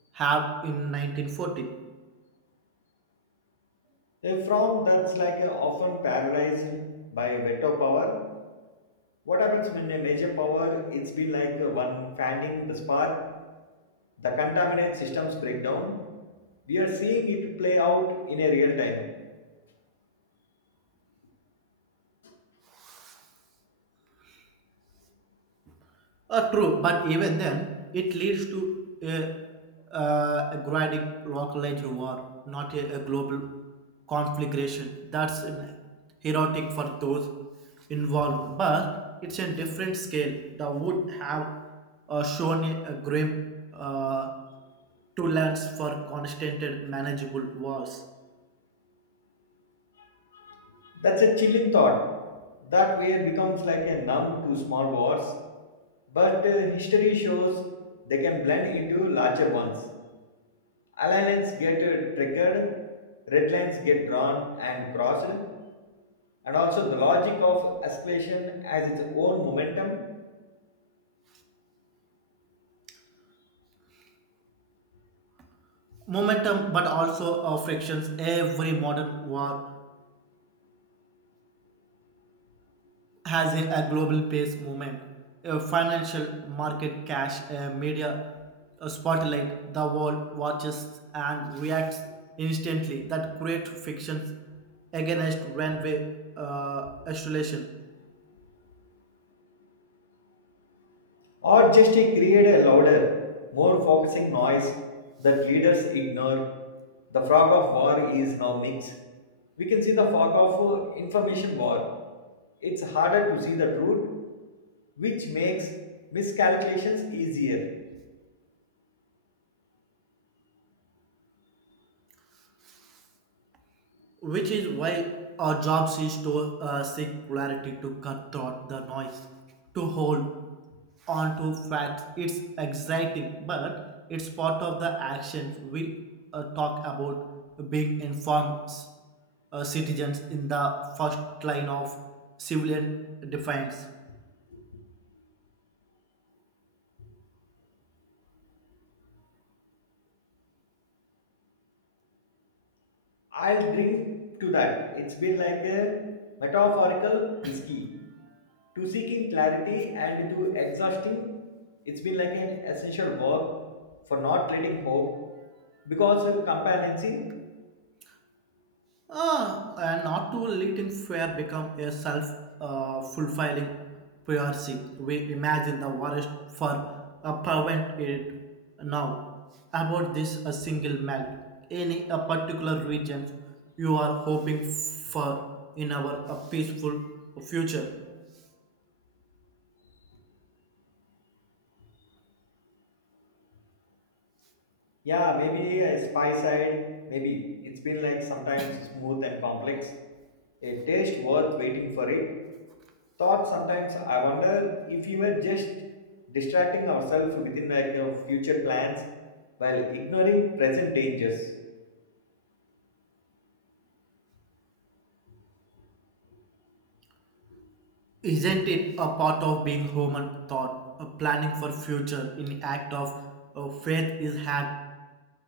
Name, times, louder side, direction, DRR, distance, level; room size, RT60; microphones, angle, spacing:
voice 1, 0.1-1.7 22.8-23.2 26.3-29.3 29.9-33.5 34.1-35.7 36.2-37.3 37.9-39.0 39.2-41.5 42.1-43.4 43.7-44.4 45.2-48.0 76.1-79.6 83.2-85.0 85.4-88.2 88.8-90.8 91.1-92.0 92.4-94.3 94.9-96.1 96.4-97.7 124.2-125.1 125.4-129.2 129.7-130.3 131.1-133.8 134.1-135.9 136.3-137.2 137.6-138.9 139.5-141.9 142.4-142.9 143.2-143.9 157.4-157.5 169.1-172.3 172.6-173.7 174.3-176.9 177.2-178.3 178.8-179.2 179.7-181.3 181.7-183.3 183.8-184.7 185.1-185.4 185.8-187.0 187.4-187.9 198.6-198.7 218.2-223.2 223.5-224.6, right 4 dB, 30° right, 5 dB, 0.4 m, -29 dB
voice 2, 4.2-6.8 7.1-8.2 9.3-13.2 14.2-16.0 16.7-19.1 50.4-50.5 50.9-52.0 52.6-55.3 56.1-57.6 58.1-59.8 61.0-62.8 63.3-65.4 66.4-70.0 101.4-103.1 103.5-104.7 105.2-106.4 107.1-108.9 109.6-111.9 112.6-114.0 115.0-115.7 116.1-117.6 153.3-154.1 154.4-156.0 156.4-157.9 158.8-161.3 161.9-163.5 164.1-165.1 165.9-167.4 195.1-196.8 197.1-199.9 200.6-202.2 203.2-205.7 206.3-209.0 209.6-211.5, left 3 dB, 65° left, 4 dB, 0.4 m, -24 dB
2.9 x 2.1 x 3.7 m, 1.3 s
figure-of-eight pair, 90°, 0 cm